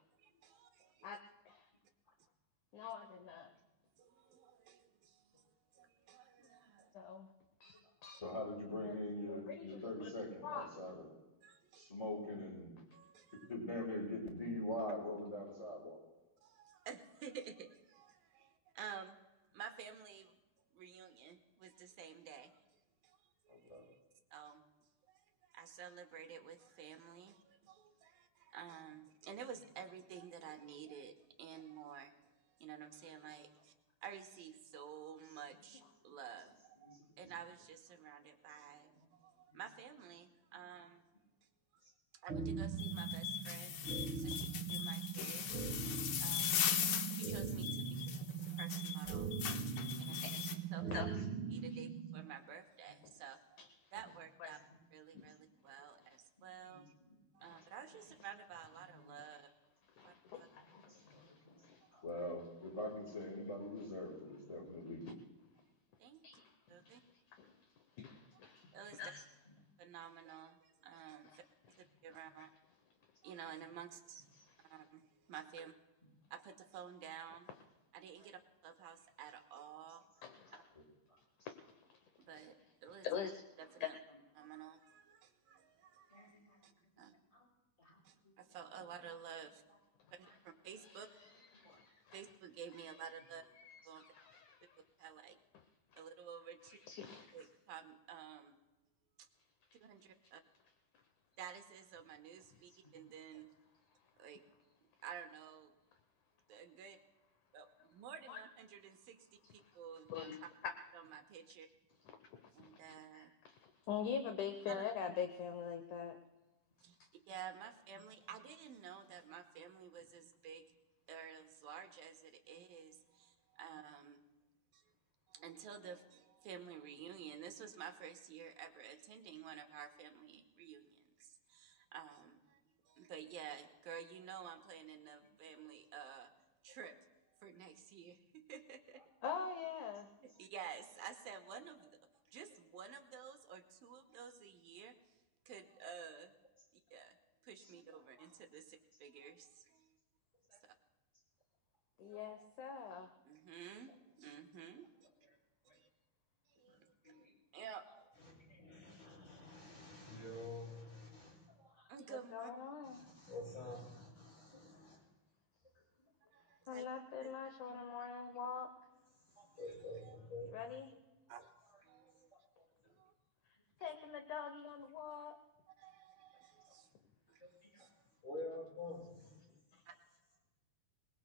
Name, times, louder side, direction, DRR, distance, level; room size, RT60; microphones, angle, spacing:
voice 1, 0.2-1.2 4.0-5.5 5.7-6.9 11.4-11.9 12.9-13.5 16.4-19.2 19.5-20.4 20.7-22.5 23.0-24.0 24.3-24.6 25.1-32.1 32.6-33.7 34.0-41.1 41.7-41.8 42.1-45.6 46.2-46.8 47.1-48.0 48.6-49.3 50.1-50.2 50.7-51.0 51.5-53.7 53.9-54.6 54.9-55.4 55.6-57.0 57.3-59.5 60.0-60.5 61.8-61.9 66.0-66.4 66.7-67.0 68.7-69.0 69.8-71.4 72.0-72.5 73.2-74.3 74.7-75.7 76.3-77.5 77.9-80.3 82.2-83.1 83.6-84.0 84.4-86.7 87.0-87.1 88.0-89.6 90.2-91.1 92.1-93.4 93.8-94.0 95.0-95.4 96.0-96.8 97.3-98.6 99.2-99.3 99.8-100.4 101.4-103.5 104.2-104.4 105.0-105.7 106.5-107.0 107.5-110.1 110.4-110.5 110.9-111.7 112.5-113.3 114.7-114.8 116.0-116.2 116.8-117.0 117.3-120.7 121.1-124.2 124.7-124.8 125.3-136.3 136.6-137.0 137.4-139.0 140.2-142.0 142.3-145.0 145.5-146.3 146.9-147.2 147.4-150.0 153.2-155.1 155.7-155.9 156.5-157.3 157.5-158.1 161.9-162.5 166.3-166.9 167.2-167.3 167.7-167.9 170.0-170.2 171.3-171.5 171.8-172.3 172.9-173.1 173.8-173.9 175.8-176.9 177.3-177.4 177.8-178.0 179.9-180.0, right 8 dB, 75° right, 6 dB, 2.7 m, -52 dB
voice 2, 2.7-3.5 6.9-7.3 7.6-8.2 8.8-9.0 9.3-10.1 10.4-10.7 48.1-48.5 49.8-50.6 50.9-51.2 54.4-54.5 55.1-55.3 57.4-57.7 60.0-61.8 65.1-65.2 66.2-66.5 66.9-67.0 67.3-67.6 68.0-69.2 72.4-72.5 74.4-74.5 80.2-80.6 81.5-81.6 83.0-83.3 83.8-83.9 90.9-91.0 91.5-92.2 93.6-94.8 95.9-96.0 96.7-97.4 108.3-108.4 110.1-110.4 112.1-116.2 139.2-140.1 152.0-153.1 162.1-163.0 166.7-168.7 170.5-171.0 173.8-175.3, left 7 dB, 70° left, 7 dB, 1.9 m, -45 dB
voice 3, 8.2-11.1 11.7-12.7 13.5-16.0 23.5-23.8 36.8-37.3 39.5-39.6 48.1-48.5 56.7-56.8 58.9-59.1 61.0-61.5 61.9-65.2 69.0-69.1 80.4-80.6 86.1-86.6 87.3-87.5 87.8-88.0 91.6-91.8 147.9-148.3 152.1-152.2 156.7-156.8 157.0-157.3 158.5-158.6 161.6-161.8 164.5-164.6 169.3-169.5 177.7-177.9, left 1 dB, 10° left, -3 dB, 4.7 m, -44 dB
sound 1, 42.3-52.3, right 7 dB, 50° right, 1.6 m, -41 dB
sound 2, 42.8-50.6, left 11 dB, 85° left, 2.8 m, -39 dB
voice 4, 158.2-161.5 162.9-165.0 169.6-170.5 178.2-179.3, left 2 dB, 55° left, -4 dB, 8.5 m, -48 dB
27.0 x 20.5 x 2.2 m, 1.1 s
omnidirectional pair, 4.4 m